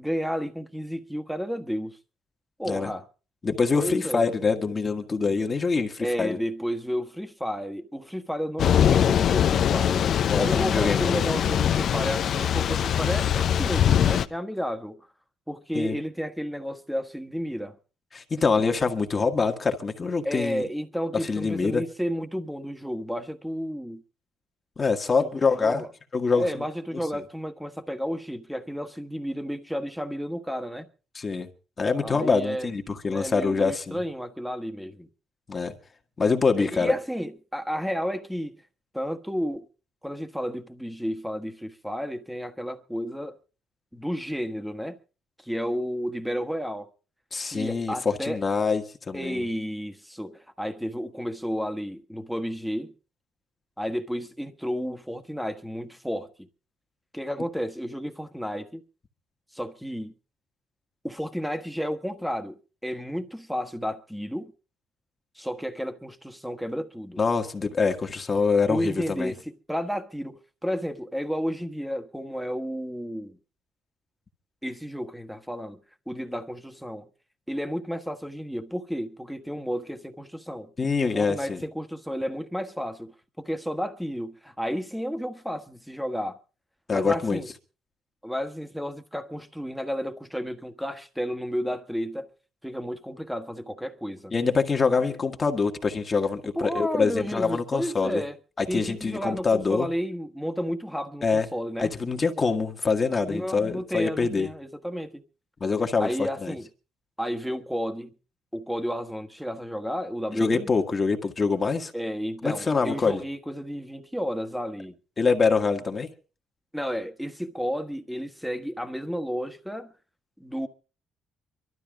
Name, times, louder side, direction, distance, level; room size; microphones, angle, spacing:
voice 1, 0.0-2.0 2.6-3.0 3.7-4.2 6.0-10.1 10.4-15.0 15.5-17.8 20.2-24.0 25.2-25.9 26.3-30.9 32.0-32.7 33.1-35.1 36.6-38.5 38.9-39.6 40.0-43.4 43.9-45.0 45.4-46.9 47.5-48.4 49.1-52.9 53.8-56.3 57.1-58.8 59.5-60.1 61.0-64.5 65.4-67.2 68.7-73.4 74.6-75.8 76.1-77.1 77.5-80.7 81.0-86.4 86.9-87.5 88.2-92.3 92.6-94.3 94.8-95.2 96.5-98.4 98.7-101.9 103.3-105.2 105.9-106.7 107.2-108.1 108.5-110.7 111.9-114.9 116.7-119.9 120.4-120.7, equal, ahead, 1.3 m, -32 dB
voice 2, 3.4-6.4 10.3-11.1 15.7-16.0 18.1-20.6 21.1-21.8 24.8-25.9 26.1-26.6 26.9-27.2 31.2-31.5 31.8-34.0 35.5-35.8 36.2-36.9 47.3-49.4 67.2-69.3 80.8-81.6 86.9-87.4 94.3-98.2 98.6-99.9 101.2-101.5 101.8-104.5 105.6-106.6 110.3-111.9 112.4-113.2 115.2-116.1, left 4 dB, 35° left, 1.7 m, -25 dB
Thunder / Rain, 8.6-14.3, left 9 dB, 65° left, 0.7 m, -22 dB
23.5 x 12.5 x 3.7 m
cardioid pair, 90°, 0 cm